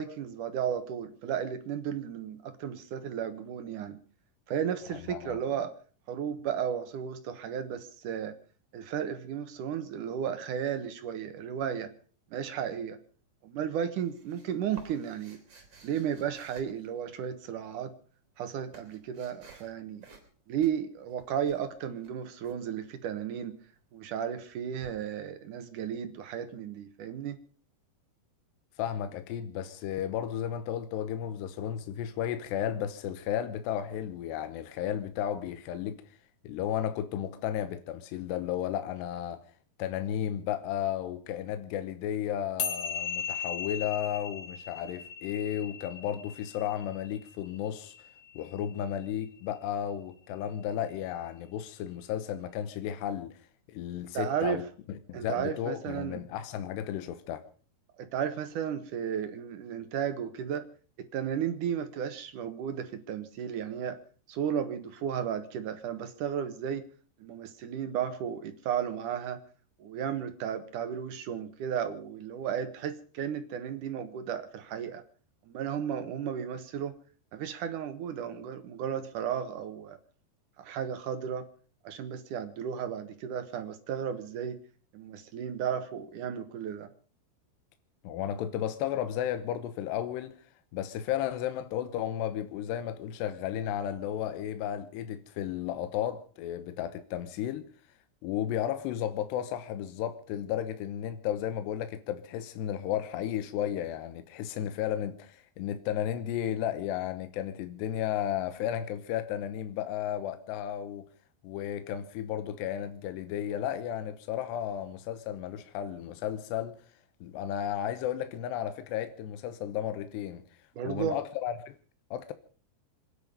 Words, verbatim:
فايكنجز بعديها على طول، فلا الاتنين دول من اكتر المسلسلات اللي عجبوني يعني. فهي نفس الفكره، اللي هو حروب بقى وعصور وسطى وحاجات، بس آه، الفرق في جيم اوف ثرونز اللي هو خيالي شويه، روايه مش حقيقيه. امال الفايكنجز ممكن ممكن يعني ليه ما يبقاش حقيقي، اللي هو شويه صراعات حصلت قبل كده، فيعني ليه واقعيه اكتر من جيم اوف ثرونز اللي فيه تنانين ومش عارف فيه آه، ناس جليد وحاجات من دي، فاهمني؟ فاهمك اكيد، بس برضو زي ما انت قلت هو جيم اوف ذا ثرونز فيه شوية خيال، بس الخيال بتاعه حلو، يعني الخيال بتاعه بيخليك اللي هو انا كنت مقتنع بالتمثيل ده، اللي هو لا انا تنانين بقى وكائنات جليدية متحولة ومش عارف ايه، وكان برضو في صراع مماليك في النص وحروب مماليك بقى والكلام ده. لا يعني بص المسلسل ما كانش ليه حل، انت الست او عارف انت الاجزاء عارف بتوعه كانوا مثلا من احسن الحاجات اللي شفتها. انت عارف مثلا في الانتاج وكده التنانين دي ما بتبقاش موجودة في التمثيل، يعني هي صورة بيضيفوها بعد كده، فانا بستغرب ازاي الممثلين بيعرفوا يتفاعلوا معاها ويعملوا التع- تعبير وشهم كده، واللي هو ايه تحس كأن التنانين دي موجودة في الحقيقة. امال هم هم بيمثلوا مفيش حاجة موجودة، هو مجر- مجرد فراغ او حاجة خضراء عشان بس يعدلوها بعد كده، فانا بستغرب ازاي الممثلين بيعرفوا يعملوا كل ده. وانا كنت بستغرب زيك برضو في الاول، بس فعلا زي ما انت قلت هما بيبقوا زي ما تقول شغالين على اللي هو ايه بقى الايديت في اللقطات إيه بتاعت التمثيل، وبيعرفوا يظبطوها صح بالظبط لدرجة ان انت وزي ما بقولك انت بتحس ان الحوار حقيقي شوية، يعني تحس ان فعلا ان التنانين دي لا يعني كانت الدنيا فعلا كان فيها تنانين بقى وقتها و... وكان في برضو كائنات جليدية. لا يعني بصراحة مسلسل ملوش حل مسلسل. انا عايز اقول لك ان انا على فكره عدت المسلسل ده مرتين، ومن برضه اكتر على فكره اكتر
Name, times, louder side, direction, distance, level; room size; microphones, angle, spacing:
voice 1, 0.0-4.0 4.5-5.7 6.1-8.3 8.7-11.9 12.3-13.0 13.4-15.4 15.8-17.9 18.4-20.1 20.5-23.6 23.9-27.4 54.1-54.6 55.1-56.2 58.0-60.7 61.1-64.0 64.3-66.8 67.2-69.4 69.8-75.0 75.5-76.9 77.3-80.0 80.6-81.5 81.8-84.6 84.9-86.9 120.8-121.2, right 8 dB, 60° right, 2.3 m, -34 dB
voice 2, 4.9-5.4 28.8-36.0 36.4-39.4 39.8-47.9 48.4-53.4 53.7-57.4 88.0-90.4 90.7-97.7 98.2-111.1 111.4-116.8 117.2-120.4 120.8-121.7 122.1-122.3, left 10 dB, 80° left, 3.1 m, -33 dB
sound 1, 13.6-17.4 18.2-19.7 20.0-20.3 20.6-22.6 24.8-24.9, right 5 dB, 35° right, 4.3 m, -54 dB
sound 2, 42.6-49.2, left 7 dB, 55° left, 2.9 m, -38 dB
26.5 x 10.5 x 5.2 m
omnidirectional pair, 4.9 m